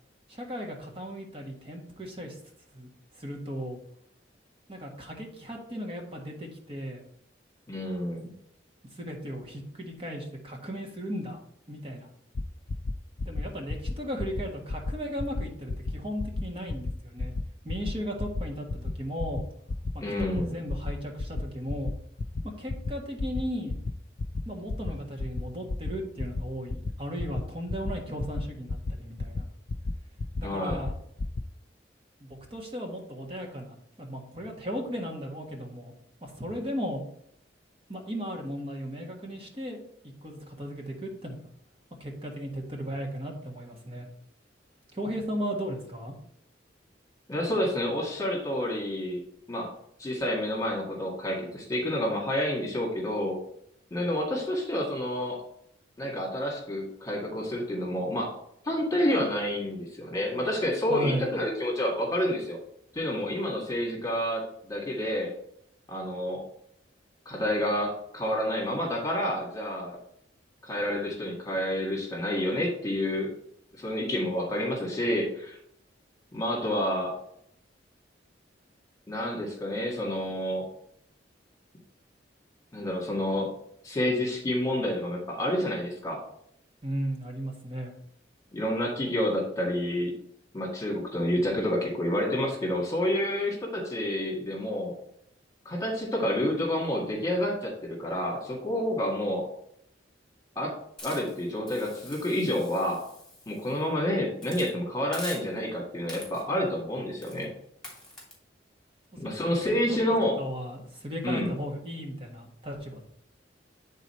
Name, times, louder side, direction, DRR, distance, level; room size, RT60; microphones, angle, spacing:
voice 1, 0.3-2.4 2.7-3.8 4.7-7.0 8.9-11.4 11.7-12.1 13.2-17.3 17.6-19.4 19.9-21.9 22.6-23.7 24.4-29.5 30.4-30.9 32.2-35.9 36.2-37.0 37.9-39.8 40.2-41.4 42.0-44.1 44.9-46.1 60.9-61.3 86.8-87.9 109.2-109.3 109.6-110.0 110.4-113.1, equal, 30° right, 0 dB, 1.5 m, -36 dB
voice 2, 7.7-8.3 20.0-20.6 30.4-30.8 47.3-49.2 49.5-49.7 50.0-53.4 53.9-55.4 56.0-58.3 58.6-62.6 62.9-65.3 65.9-66.4 67.3-70.0 70.6-73.3 73.7-75.6 76.3-77.1 79.1-80.7 82.7-83.5 83.8-86.2 88.5-90.1 90.5-95.0 95.7-99.5 100.6-100.7 101.0-103.0 103.5-107.5 109.2-110.4 111.2-111.5, left 1 dB, 20° left, -2 dB, 1.9 m, -29 dB
sound 1, 12.4-12.5 12.7-12.9 13.2-13.4 13.7-13.9 14.2-14.4 14.7-14.9 15.2-15.4 15.7-15.9 16.2-16.4 16.7-16.9 17.2-17.4 17.7-17.9 18.2-18.4 18.7-18.9 19.2-19.4 19.7-19.9 20.2-20.4 20.7-20.9 21.2-21.4 21.7-21.9 22.2-22.4 22.7-22.9 23.2-23.4 23.7-23.9 24.2-24.4 24.7-24.9 25.2-25.4 25.7-25.9 26.2-26.4 26.7-26.9 27.2-27.4 27.7-27.9 28.2-28.4 28.7-28.9 29.2-29.4 29.7-29.9 30.2-30.4 30.7-30.9 31.2-31.4, left 3 dB, 35° left, 0.3 m, -31 dB
Hiss, 101.0-103.9 104.4-104.7 105.1-105.7 106.1-106.6 107.2-107.5 107.8-108.3, left 1 dB, 5° left, 3.0 m, -45 dB
8.8 x 4.1 x 4.4 m, 0.70 s
head